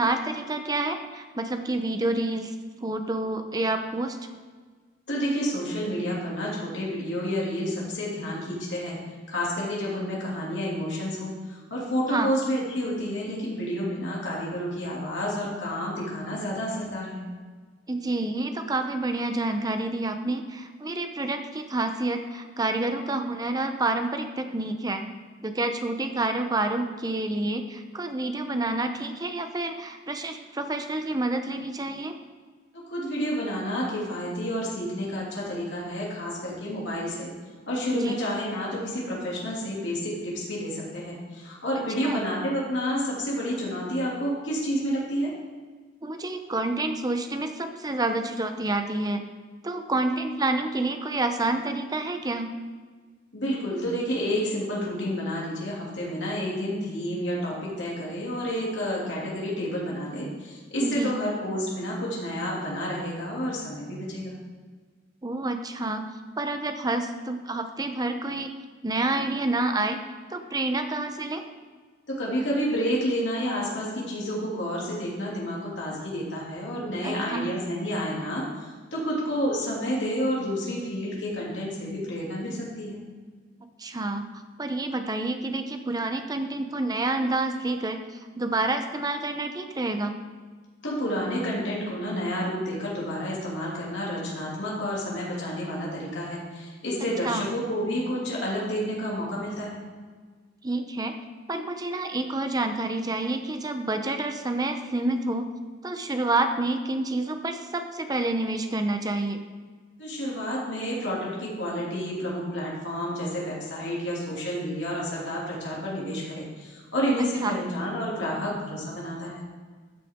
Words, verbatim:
चार तरीका क्या है? मतलब कि वीडियो रील्स, फ़ोटो या पोस्ट? तो देखिए सोशल मीडिया पर ना छोटे वीडियो या रील सबसे ध्यान खींचते हैं, खास करके जब उनमें कहानियां इमोशंस हो। और फोटो हाँ, पोस्ट भी अच्छी होती है, लेकिन वीडियो में ना कारीगरों की आवाज और काम दिखाना ज्यादा असरदार है। जी, ये तो काफ़ी बढ़िया जानकारी दी आपने। मेरे प्रोडक्ट की खासियत कारीगरों का हुनर और पारंपरिक तकनीक है। तो क्या छोटे कारोबारों के लिए खुद वीडियो बनाना ठीक है या फिर प्रशिश प्रोफ़ेशनल की मदद लेनी चाहिए? तो खुद वीडियो बनाना किफायती और सीखने का अच्छा तरीका है, खास करके मोबाइल से। और शुरू में जी, चाहे ना तो किसी प्रोफेशनल से बेसिक टिप्स भी ले सकते हैं। और वीडियो अच्छा। बनाते वक्त ना सबसे बड़ी चुनौती आपको किस चीज में लगती है? मुझे कंटेंट सोचने में सबसे ज़्यादा चुनौती आती है। तो कंटेंट प्लानिंग के लिए कोई आसान तरीका है क्या? बिल्कुल, तो देखिए एक सिंपल रूटीन बना लीजिए। हफ्ते में ना एक दिन थीम या टॉपिक तय करें और एक कैटेगरी टेबल बना ले। इससे जी। तो हर पोस्ट में ना कुछ नया बना रहेगा और समय भी बचेगा। ओह अच्छा, पर अगर हस्त हफ्ते भर कोई नया आइडिया ना आए, तो प्रेरणा कहाँ से लें? तो कभी-कभी ब्रेक लेना या आसपास की चीजों को गौर से देखना दिमाग को ताजगी देता है। और नए अच्छा, आइडियाज नहीं आए ना, तो खुद को समय दे और दूसरी फील्ड के कंटेंट से भी प्रेरणा मिल सकती है। अच्छा, पर ये बताइए कि देखिए पुराने कंटेंट को नया अंदाज देकर दोबारा इस्तेमाल करना ठीक रहेगा? तो पुराने कंटेंट को ना नया रूप देकर दोबारा इस्तेमाल करना रचनात्मक और समय बचाने वाला तरीका है। इससे अच्छा, दर्शकों को भी कुछ अलग देखने का मौका मिलता है। ठीक है, पर मुझे ना एक और जानकारी चाहिए कि जब बजट और समय सीमित हो, तो शुरुआत में किन चीज़ों पर सबसे पहले निवेश करना चाहिए? तो शुरुआत में प्रोडक्ट की क्वालिटी, प्रमुख प्लेटफॉर्म जैसे वेबसाइट या सोशल मीडिया और असरदार प्रचार पर निवेश करें। और इन्हीं से अच्छा। पहचान और ग्राहक भरोसा बनाता है।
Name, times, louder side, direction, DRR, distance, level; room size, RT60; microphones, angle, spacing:
voice 1, 0.0-2.5 2.8-4.2 12.1-12.3 17.9-25.0 25.4-32.2 37.9-38.2 42.0-42.2 46.0-49.2 49.6-52.5 60.8-61.2 65.2-66.1 66.4-68.5 68.8-70.0 70.3-71.4 77.0-77.6 83.8-84.2 84.6-88.0 88.4-90.2 97.2-97.5 100.6-101.1 101.5-105.5 105.8-109.4 117.4-117.6, right 2 dB, 20° right, 7 dB, 0.7 m, -28 dB
voice 2, 5.1-9.0 9.3-17.2 32.9-37.3 37.7-45.3 53.3-64.4 72.1-83.0 90.8-99.8 110.0-119.4, equal, 75° left, -5 dB, 2.7 m, -30 dB
13.0 x 6.7 x 3.6 m, 1.5 s
head